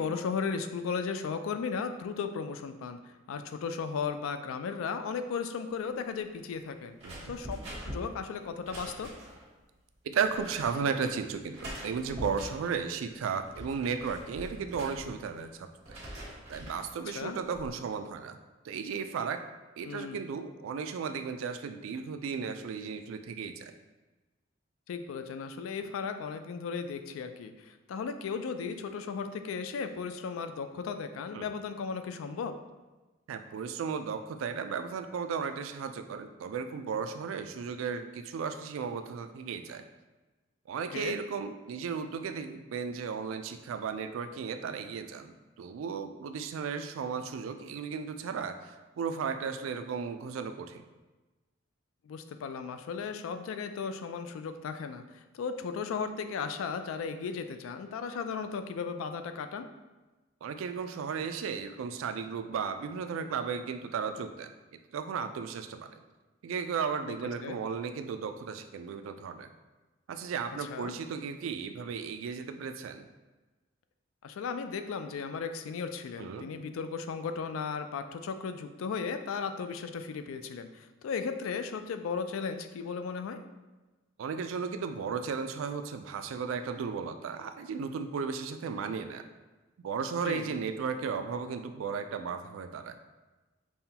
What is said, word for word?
বড় শহরের স্কুল কলেজের সহকর্মীরা দ্রুত প্রমোশন পান, আর ছোট শহর বা গ্রামেররা অনেক পরিশ্রম করেও দেখা যায় পিছিয়ে থাকে। তো সংযোগ আসলে কতটা বাস্তব? এটা খুব সাধারণ একটা চিত্র, কিন্তু দেখবেন যে বড় শহরে শিক্ষা এবং নেটওয়ার্কিং এটা কিন্তু অনেক সুবিধা দেয় ছাত্রদের। তাই বাস্তবে আচ্ছা। বিষয়টা তখন সমান হয় না। তো এই যে এই ফারাক, এটা হুম, কিন্তু অনেক সময় দেখবেন যে আসলে দীর্ঘদিন আসলে এই জিনিসগুলো থেকেই যায়। ঠিক বলেছেন। আসলে এই ফারাক অনেকদিন ধরেই দেখছি আর কি। তাহলে কেউ যদি ছোট শহর থেকে এসে পরিশ্রম আর দক্ষতা দেখান, হুম। ব্যবধান কমানো কি সম্ভব? হ্যাঁ, পরিশ্রম ও দক্ষতা এটা ব্যবধান কমাতে অনেকটা সাহায্য করে। তবে এরকম বড় শহরে সুযোগের কিছু আসলে সীমাবদ্ধতা থেকেই যায়। অনেকে ওকে। এরকম নিজের উদ্যোগে দেখবেন যে অনলাইন শিক্ষা বা নেটওয়ার্কিং এ তারা এগিয়ে যান। তবুও প্রতিষ্ঠানের সমান সুযোগ এগুলি কিন্তু ছাড়া পুরো ফারাকটা আসলে এরকম ঘোচানো কঠিন। বুঝতে পারলাম। আসলে সব জায়গায় তো সমান সুযোগ থাকে না। তো ছোট শহর থেকে আসা যারা এগিয়ে যেতে চান, তারা সাধারণত কিভাবে বাধাটা কাটান? অনেকে এরকম শহরে এসে এরকম স্টাডি গ্রুপ বা বিভিন্ন ধরনের ক্লাবে কিন্তু তারা যোগ দেন। এতে তখন আত্মবিশ্বাসটা বাড়ে। কেউ কেউ আবার ঠিক দেখবেন আছে। এরকম অনলাইনে কিন্তু দক্ষতা শিখেন বিভিন্ন ধরনের। আচ্ছা, যে আপনার আচ্ছা। পরিচিত কেউ কি এভাবে এগিয়ে যেতে পেরেছেন? আসলে আমি দেখলাম যে আমার এক সিনিয়র ছিলেন। হুম। তিনি বিতর্ক সংগঠন আর পাঠ্যচক্রে যুক্ত হয়ে তার আত্মবিশ্বাসটা ফিরে পেয়েছিলেন। তো এক্ষেত্রে সবচেয়ে বড় চ্যালেঞ্জ কি বলে মনে হয়? অনেকের জন্য কিন্তু বড় চ্যালেঞ্জ হয় হচ্ছে ভাষাগত একটা দুর্বলতা আর এই যে নতুন পরিবেশের সাথে মানিয়ে নেয়। বড় শহরে জি। এই যে নেটওয়ার্কের অভাবও কিন্তু বড় একটা বাধা হয়ে দাঁড়ায়।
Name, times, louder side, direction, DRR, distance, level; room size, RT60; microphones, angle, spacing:
voice 1, 0.0-6.9 7.3-7.6 7.8-9.1 17.1-17.4 19.8-20.2 24.9-32.5 40.9-41.2 52.0-59.7 67.1-67.6 70.7-70.9 74.2-83.4 90.2-90.5, left 5 dB, 85° left, 9 dB, 0.3 m, -36 dB
sound 1, 7.0-9.5 10.2-11.1 11.5-12.8 13.3-15.5 15.8-16.9 17.3-17.7, equal, 30° right, 1.4 m, -44 dB
voice 2, 10.0-15.7 16.5-18.4 18.6-19.4 19.8-23.7 31.3-31.5 33.3-39.9 40.7-50.8 60.4-64.5 64.9-65.9 66.4-69.5 70.1-73.1 76.2-76.5 84.2-89.2 89.8-93.0, right 6 dB, 80° right, 8 dB, 0.3 m, -35 dB
5.5 x 2.2 x 2.8 m, 1.2 s
head